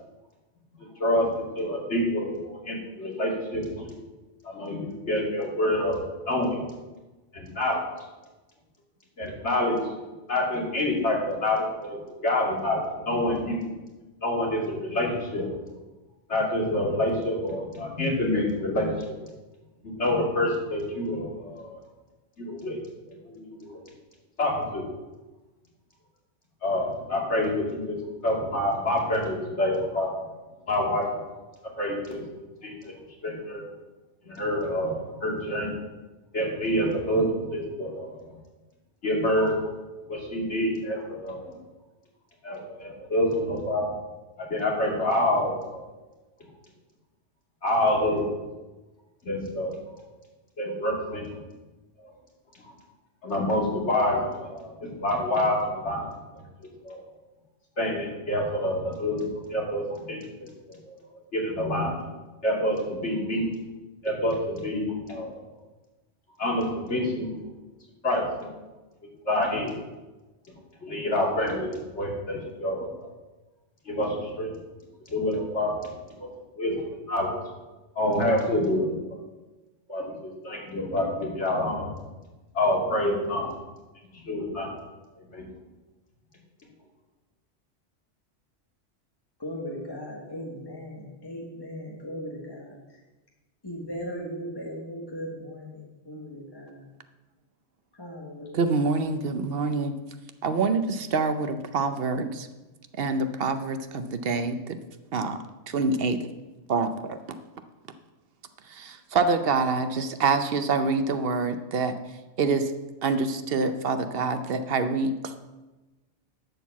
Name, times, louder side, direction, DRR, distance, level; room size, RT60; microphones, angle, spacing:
voice 1, 0.8-3.9 4.4-6.6 7.3-7.8 9.2-9.9 10.3-13.6 14.2-15.6 16.3-19.2 19.8-21.8 22.4-22.8 23.1-23.8 24.4-24.9 26.6-30.1 30.7-31.1 31.8-32.2 32.6-32.9 33.2-33.6 34.2-35.8 36.3-38.2 39.0-39.6 40.1-41.6 42.4-43.9 44.4-45.9 47.6-48.3 49.2-50.0 50.6-51.4 52.0-52.1 53.2-56.1 56.8-57.0 57.8-61.0 61.3-61.9 62.4-63.5 64.0-65.5 66.4-67.3 68.0-68.3 69.2-69.7 70.8-73.1 73.9-74.5 75.1-75.7 76.2-76.3 76.6-77.3 78.0-79.2 79.9-81.9 82.5-83.5 84.1-84.7 85.2-85.5, left 1 dB, 65° left, -2 dB, 2.7 m, -27 dB
voice 2, 89.4-92.8 93.6-96.8 98.0-98.6, equal, 20° left, -1 dB, 1.2 m, -38 dB
voice 3, 98.5-99.9 100.4-102.5 103.0-104.6 105.1-105.4 105.7-106.2 106.7-107.2 108.7-111.9 112.4-112.6 113.0-115.4, right 4 dB, 55° right, 9 dB, 0.8 m, -26 dB
11.5 x 4.6 x 7.1 m, 1.1 s
omnidirectional pair, 1.3 m